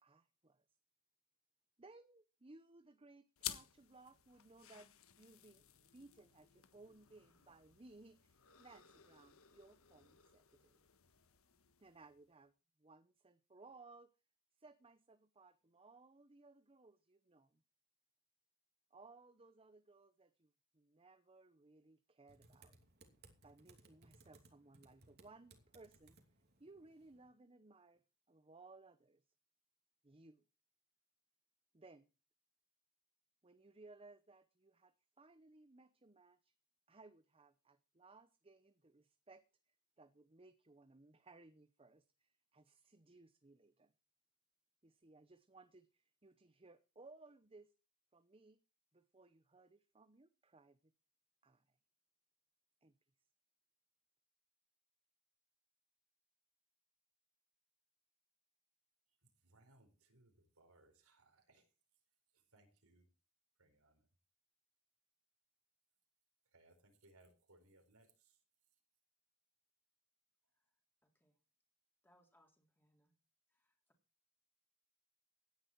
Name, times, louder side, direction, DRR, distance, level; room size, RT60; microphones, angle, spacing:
voice 1, 0.0-0.6 1.8-4.9 5.2-10.8 11.8-12.5 12.8-14.1 14.6-17.6 18.9-22.8 23.4-26.2 26.6-28.0 28.3-29.2 30.0-30.4 31.7-32.1 33.4-36.5 36.9-43.9 44.8-47.7 48.1-48.6 48.9-50.9 51.4-51.8 52.8-53.0, right 3 dB, 25° right, 11 dB, 0.8 m, -62 dB
sound 1, 3.4-12.3, left 12 dB, 70° left, 1.4 m, -54 dB
Typing, 22.3-27.3, right 3 dB, 50° right, 2.8 m, -66 dB
voice 2, 59.4-61.7 62.3-63.1 63.6-64.1 66.5-68.4, right 2 dB, 80° right, 5 dB, 4.4 m, -69 dB
voice 3, 71.0-71.3 72.0-73.1 73.5-73.7, left 1 dB, 10° left, 2 dB, 3.7 m, -74 dB
17.0 x 10.0 x 4.6 m, 0.33 s
head